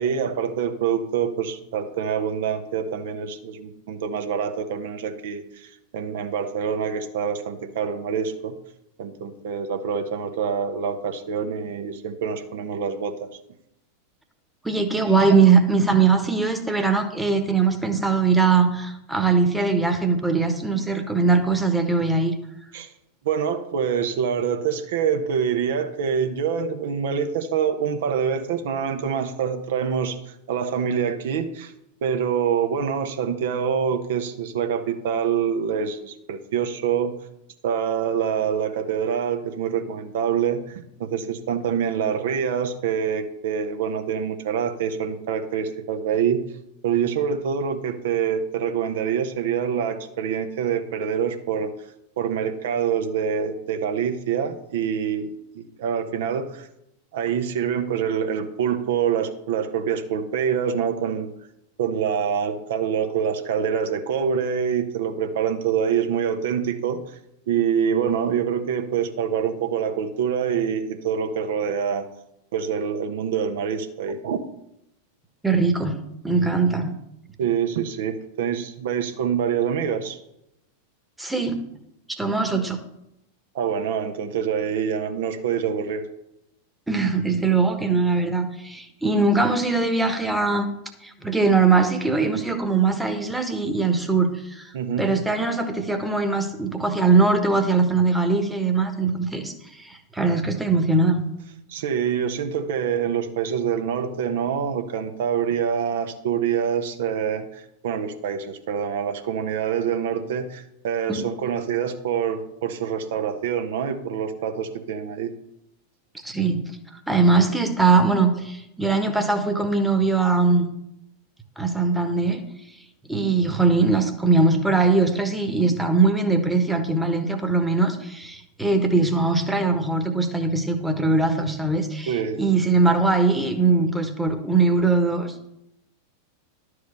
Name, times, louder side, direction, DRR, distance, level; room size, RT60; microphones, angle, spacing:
voice 1, 0.0-8.6 9.0-13.2 15.2-15.4 15.9-16.0 22.7-22.9 23.2-30.2 30.5-31.7 32.0-37.1 37.6-46.4 46.8-51.7 52.2-55.3 55.5-56.7 57.1-61.3 61.8-67.0 67.5-72.1 72.5-74.4 77.4-80.2 82.5-82.6 83.5-86.1 94.7-95.1 101.7-115.3 132.1-132.4, right 7 dB, 55° right, 8 dB, 1.0 m, -25 dB
voice 2, 14.6-22.3 75.4-75.9 76.2-76.9 81.2-81.6 82.1-82.8 86.9-90.7 91.0-94.7 95.0-101.2 111.1-111.2 116.2-116.8 117.1-120.7 121.6-122.4 123.1-135.3, right 4 dB, 5° right, 5 dB, 1.3 m, -21 dB
11.5 x 4.9 x 6.9 m, 0.83 s
figure-of-eight pair, 90°, 0 cm